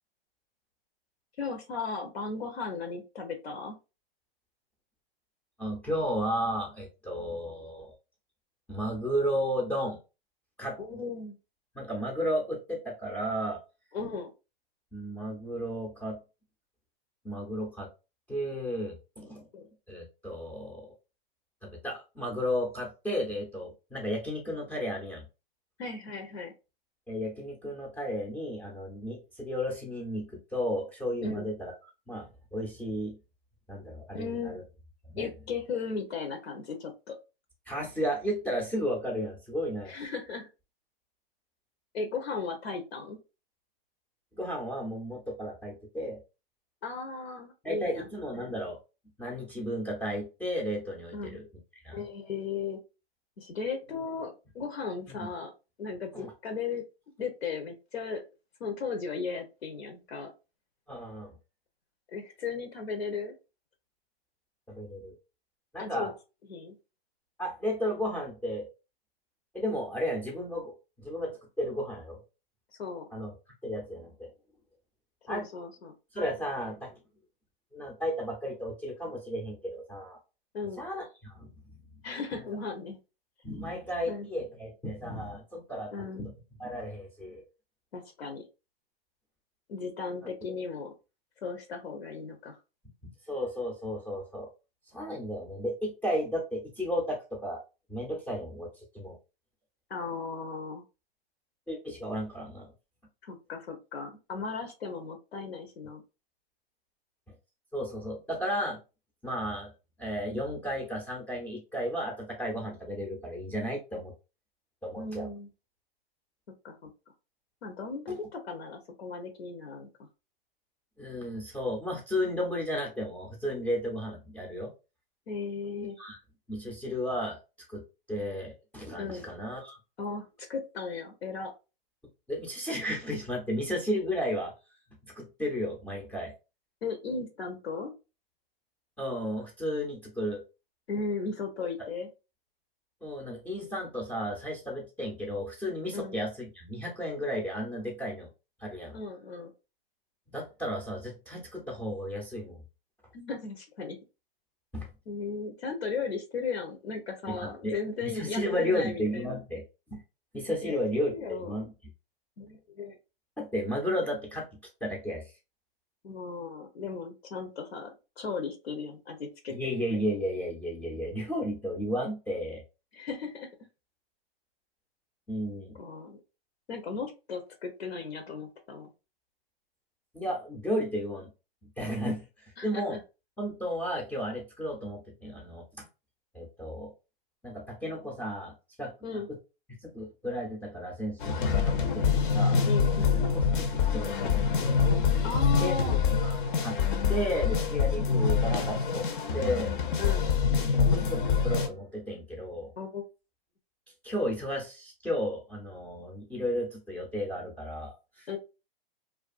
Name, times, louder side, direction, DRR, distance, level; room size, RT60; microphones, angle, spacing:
voice 1, 1.4-3.8 10.8-11.4 13.9-14.3 19.5-19.7 25.8-26.5 31.2-31.5 34.1-34.6 35.2-37.2 39.9-40.5 41.9-43.2 46.8-48.1 48.3-48.5 51.1-51.4 51.9-52.8 53.4-55.5 55.8-56.8 57.2-58.2 58.6-60.3 62.1-63.3 65.8-66.1 66.5-66.8 72.8-73.1 75.3-75.9 80.5-80.8 82.0-83.0 84.1-84.3 85.9-86.3 87.9-88.5 89.7-90.9 91.4-92.6 99.9-100.8 103.2-106.0 115.0-115.5 116.6-116.9 117.6-119.9 125.3-126.0 129.0-129.3 130.0-131.5 136.8-137.9 140.9-142.1 145.9-146.2 148.9-149.5 153.1-154.0 155.1-159.4 160.6-161.5 162.4-163.0 166.0-169.5 172.9-173.5 175.8-176.2 176.7-178.9 182.6-183.0 189.0-189.3 192.7-193.2 195.2-196.0 200.0-200.3 202.8-203.0 208.3-208.4, left 5 dB, 85° left, 5 dB, 0.8 m, -36 dB
voice 2, 5.6-7.9 8.7-10.0 10.6-10.8 11.8-13.6 14.9-16.2 17.2-17.9 18.3-19.4 19.9-20.9 21.6-25.2 27.1-31.7 32.1-33.2 33.7-34.6 35.1-35.3 37.7-39.9 44.3-46.2 47.6-48.8 49.2-51.5 51.8-52.0 55.2-55.3 56.1-56.3 60.9-61.3 64.7-65.1 65.7-66.1 67.4-68.7 69.5-70.7 71.0-72.2 73.1-73.3 73.6-74.3 75.3-75.4 76.1-77.0 77.7-80.2 80.8-81.8 83.4-86.3 86.6-87.4 93.3-94.5 94.9-97.6 97.9-98.7 98.9-99.2 101.7-102.7 107.7-108.8 109.2-109.7 110.0-114.1 114.8-115.3 121.0-124.7 125.8-126.2 126.5-127.4 127.7-129.8 132.3-134.5 135.0-136.3 139.0-140.4 143.0-148.3 148.6-149.0 150.3-152.6 154.7-154.9 157.3-157.4 157.6-157.7 158.0-159.6 159.9-160.0 160.3-161.7 163.4-164.4 164.8-165.3 169.5-172.6 175.3-175.8 180.1-181.3 181.8-183.0 183.4-185.9 186.3-186.9 187.4-189.2 189.8-192.6 193.1-194.8 195.6-195.9 196.2-196.8 197.1-199.1 199.3-199.7 200.7-202.7 204.0-208.4, equal, 5° left, -3 dB, 0.4 m, -33 dB
sound 1, 191.2-201.7, left 6 dB, 55° left, 0.5 m, -25 dB
2.4 x 2.3 x 2.4 m, 0.28 s
hypercardioid pair, 130°, 31 cm